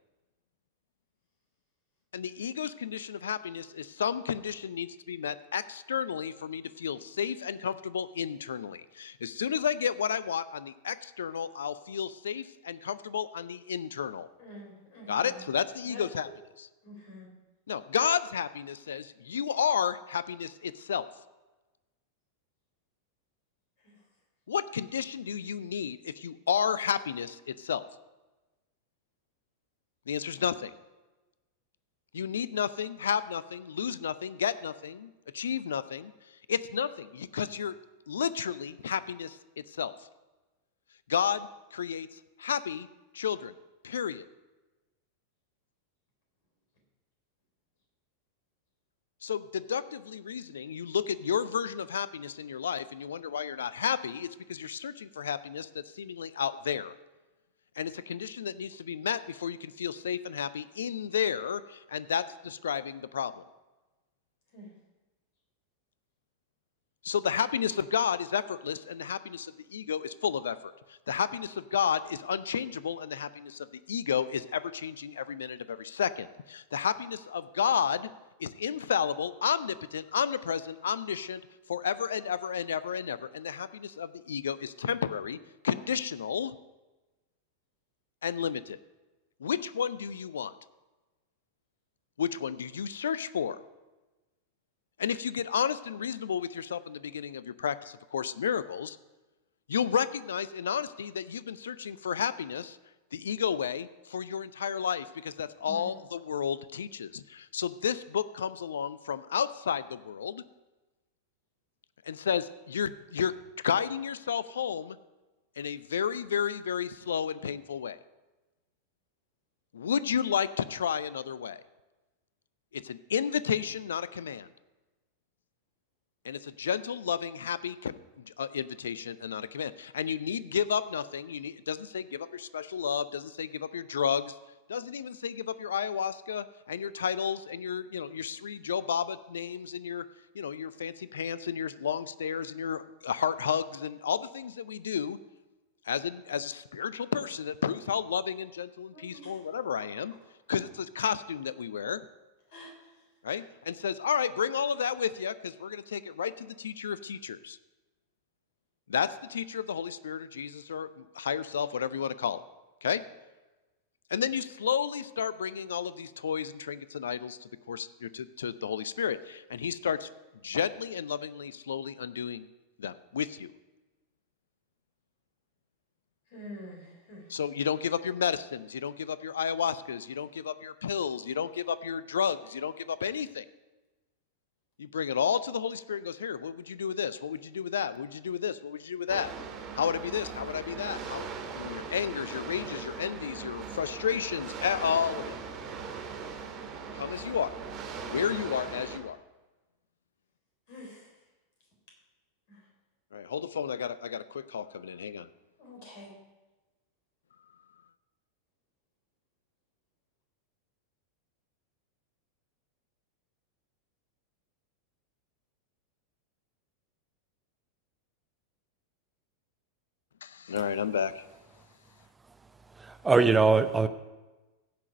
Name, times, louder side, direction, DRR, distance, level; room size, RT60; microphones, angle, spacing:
voice 1, 2.1-14.3 15.1-16.3 16.6-16.7 17.7-21.1 24.5-27.8 30.1-30.7 32.1-36.1 36.5-37.7 38.1-40.1 41.1-42.9 43.1-43.5 43.8-44.2 49.2-56.9 57.8-63.4 67.0-78.1 78.4-81.4 81.7-85.4 85.6-86.5 88.2-88.8 89.4-90.5 92.2-93.6 95.0-99.0 99.7-102.8 103.1-110.4 112.0-113.3 113.6-115.0 115.6-118.0 119.7-121.6 122.7-124.5 126.2-134.4 134.7-140.0 140.3-145.2 145.9-150.1 150.5-152.0 153.2-157.6 158.9-162.4 162.8-163.0 164.1-170.1 170.4-172.5 172.8-173.5 177.3-183.4 184.8-189.3 189.7-191.3 191.5-195.4 196.9-197.5 198.1-199.2 203.1-205.3 220.2-221.3, left 8 dB, 65° left, 17 dB, 0.4 m, -32 dB
voice 2, 14.4-15.4 15.8-16.0 16.8-17.3 23.8-24.0 64.5-64.7 105.6-105.9 148.9-149.3 152.5-152.7 153.3-153.4 176.3-177.3 200.7-201.1 202.5-202.6 205.6-206.1, left 1 dB, 50° left, 1 dB, 3.9 m, -47 dB
sound 1, 189.1-199.0, right 5 dB, 35° right, 1.8 m, -40 dB
voice 3, 222.8-223.9, right 4 dB, 10° right, 10 dB, 0.6 m, -22 dB
16.0 x 6.1 x 5.1 m, 1.1 s
figure-of-eight pair, 90°, 0 cm